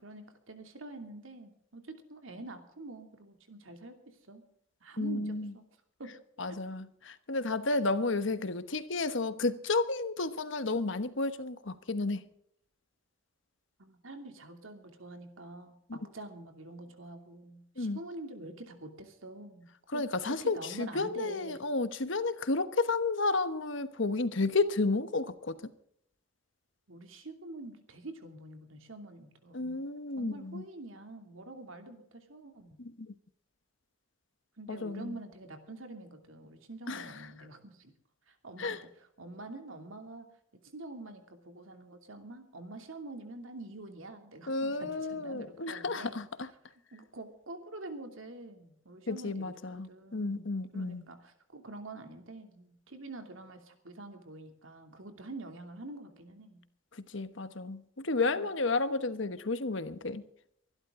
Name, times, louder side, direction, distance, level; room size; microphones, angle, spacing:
voice 1, 0.0-4.4 4.8-5.6 6.0-6.1 6.5-6.6 13.8-21.6 26.9-29.8 30.2-32.8 34.6-37.9 38.3-40.3 40.7-46.2 46.9-56.6 58.3-58.6, right 2 dB, 80° right, 2.8 m, -46 dB
voice 2, 5.0-5.5 6.4-12.2 15.9-16.0 17.8-18.0 19.9-25.7 29.5-30.6 32.8-33.1 34.7-35.1 36.9-37.1 38.6-38.8 44.5-46.5 49.1-51.0 56.9-60.3, left 3 dB, 70° left, 1.1 m, -32 dB
24.0 x 12.0 x 3.8 m
head